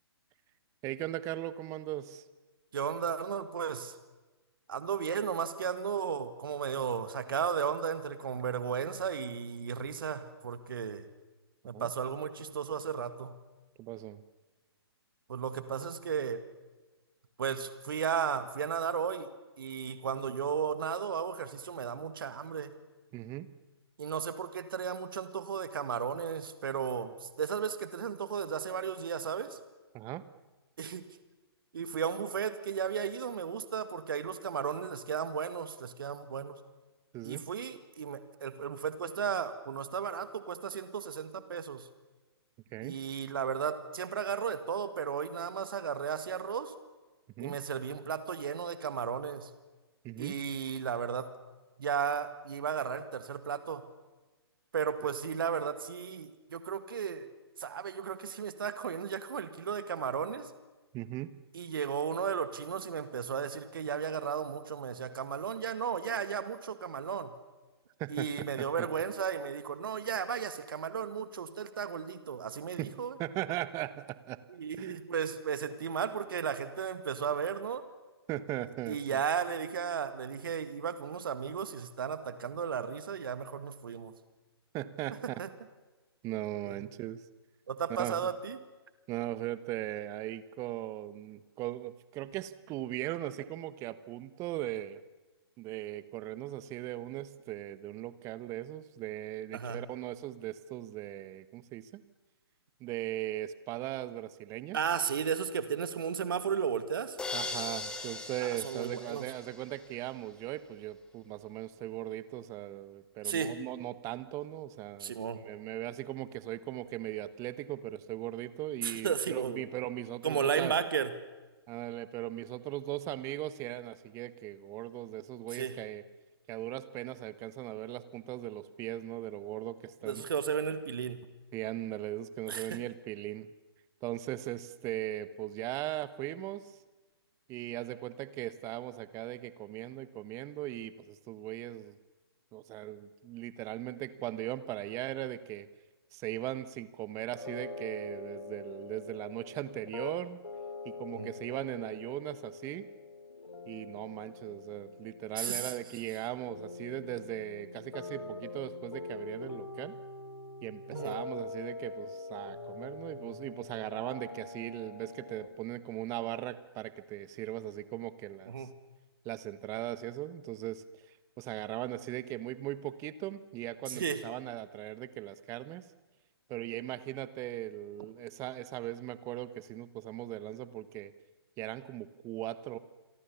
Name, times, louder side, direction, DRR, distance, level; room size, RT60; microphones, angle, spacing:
voice 1, 0.8-2.2 11.7-11.9 13.8-14.2 23.1-23.5 29.9-30.2 37.1-37.4 42.7-43.0 47.4-47.6 50.0-50.4 55.0-55.1 60.9-61.3 68.0-68.9 72.8-72.9 73.2-74.4 74.8-75.0 78.3-79.2 84.7-85.4 86.2-87.2 87.9-88.3 89.1-95.0 95.6-102.0 102.8-104.8 107.3-120.7 121.7-126.0 126.5-130.2 131.5-133.5 134.0-136.8 137.5-142.0 142.5-145.7 146.1-150.4 150.8-152.9 153.7-160.0 160.6-168.7 169.2-175.8 176.5-181.1 181.6-182.8, right 14 dB, 20° right, 15 dB, 1.2 m, -39 dB
voice 2, 2.7-4.0 4.7-11.0 11.6-13.3 15.3-16.4 17.4-19.3 19.6-22.7 24.0-29.6 30.8-31.1 31.7-36.5 37.2-41.9 42.8-46.7 47.4-49.5 50.2-51.3 51.8-53.8 54.7-57.3 57.6-60.5 61.5-67.3 68.1-73.2 74.5-77.8 78.9-84.1 85.4-85.5 86.7-86.8 87.7-88.6 99.5-99.9 104.7-107.2 108.4-109.2 113.2-113.6 115.0-115.4 118.8-119.6 120.2-121.1 125.5-125.8 130.1-131.2 132.5-132.8 151.2-151.3 155.4-155.7 160.9-161.2 168.5-168.7 173.9-174.2, right 7 dB, 55° right, 12 dB, 2.0 m, -34 dB
sound 1, 107.2-110.0, left 3 dB, 5° left, 2.5 m, -39 dB
sound 2, 147.3-165.5, left 3 dB, 80° left, 4.0 m, -44 dB
29.0 x 23.5 x 7.1 m, 1.2 s
figure-of-eight pair, 130°, 14 cm